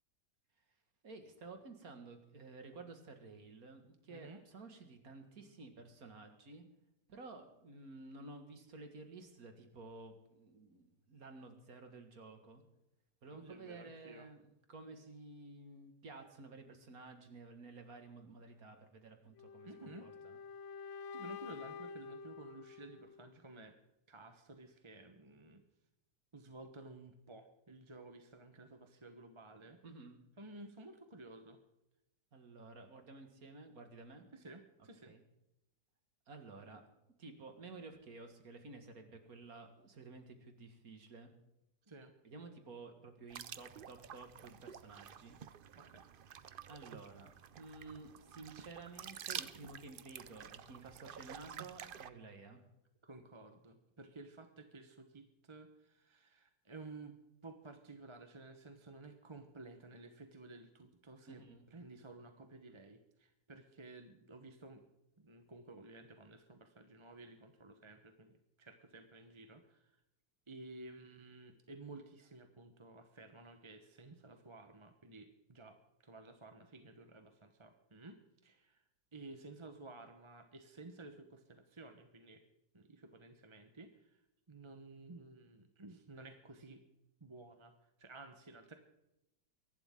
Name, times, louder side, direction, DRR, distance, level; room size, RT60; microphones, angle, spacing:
voice 1, 1.0-6.6 7.1-12.6 13.2-20.4 29.8-30.2 32.3-34.3 35.0-35.2 36.3-36.8 37.2-41.3 42.2-45.4 46.7-47.3 47.6-52.6 61.3-61.6, right 3 dB, 60° right, 6 dB, 2.3 m, -53 dB
voice 2, 4.1-4.4 13.3-14.3 19.6-20.1 21.1-23.7 24.1-25.6 26.3-29.8 30.4-31.6 34.3-35.1 41.8-42.1 45.8-46.0 53.0-61.4 61.7-64.8 65.2-69.9 70.5-75.8 76.0-78.8 79.1-82.4 82.7-86.8 87.2-88.7, right 2 dB, 20° right, 6 dB, 0.9 m, -54 dB
sound 1, 19.4-23.4, left 6 dB, 65° left, 0.8 m, -49 dB
sound 2, 43.3-52.1, right 9 dB, 80° right, 0.4 m, -50 dB
23.5 x 11.5 x 3.7 m, 0.89 s
omnidirectional pair, 1.7 m